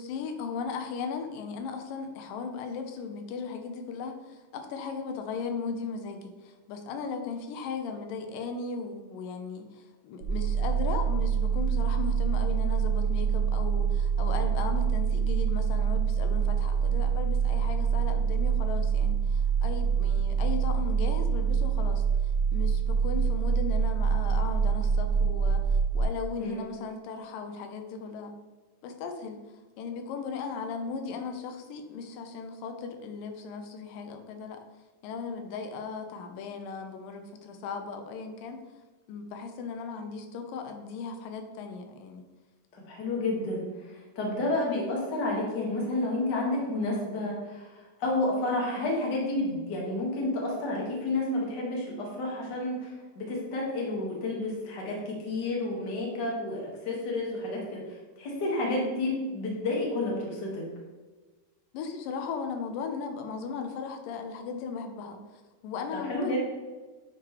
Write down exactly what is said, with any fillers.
بُصّي، هو أنا أحيانًا يعني أنا أصلًا حوار بقى اللبس والمكياج والحاجات دي كلّها أكتر حاجة بتغيّر مودي ومزاجي، بس أنا لو كان في حاجة مضايقاني و- ويعني م مش قادرة، مش باكون بصراحة مهتمة أوي إن أنا أضبّط makeup أو أو أل أعمل تنسيق جديد مثلًا والبس ألوان فاتحة أو كده، لأ بالبس أي حاجة سهلة قدّامي وخلاص يعني، أي يعني أي طقم جاهز بالبسه وخلاص، مش باكون في mood إن أنا بقى أقعد أنسّق و وألوّن هنا إمم. مثلًا طرحة والحاجات دي كلّها، باستسهل. يعني بيكون بناءً على مودي أنا الشخصي، مش عشان خاطر اللبس نفسه فيه حاجة أو كده لأ، يعني لو أنا متضايقة، تعبانة، بامُر بفترة صعبة أو أيًا كان، باحس إن أنا ما عنديش طاقة أدّيها في حاجات تانية يعني. طب حلو جدًا. طب ده بقى بيأثّر عليكِ يعني مثلًا لو أنتِ عندِك مناسبة أو فرح، هل الحاجات دي بت يعني ممكن تأثّر عليكِ؟ في ناس ما بتحبش الأفراح عشان بتستتقل وتلبس حاجات كتير وmakeup وaccessories وحاجات كده، بتحسّي الحاجات دي بتضايقِك والّا بتبسطِك؟ بُصّي بصراحة هو أنا موضوع إن أنا أبقى معزومة على فرح ده الحاجات دي أنا باحبها، وأنا طب حلو عمومًا جدًا.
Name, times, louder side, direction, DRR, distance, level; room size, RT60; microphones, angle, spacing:
voice 1, 0.0-22.0 22.5-28.3 28.8-29.4 29.8-34.6 35.0-38.6 39.1-42.2 58.6-58.9 61.7-65.2 65.6-66.4, left 5 dB, 90° left, 5 dB, 2.4 m, -37 dB
sound 1, 10.2-26.0, right 7 dB, 85° right, 1.3 m, -26 dB
voice 2, 42.9-43.7 44.2-47.7 48.0-57.8 58.2-60.7 66.1-66.4, left 2 dB, 40° left, -3 dB, 1.8 m, -30 dB
9.7 x 4.6 x 3.1 m, 1.3 s
omnidirectional pair, 3.9 m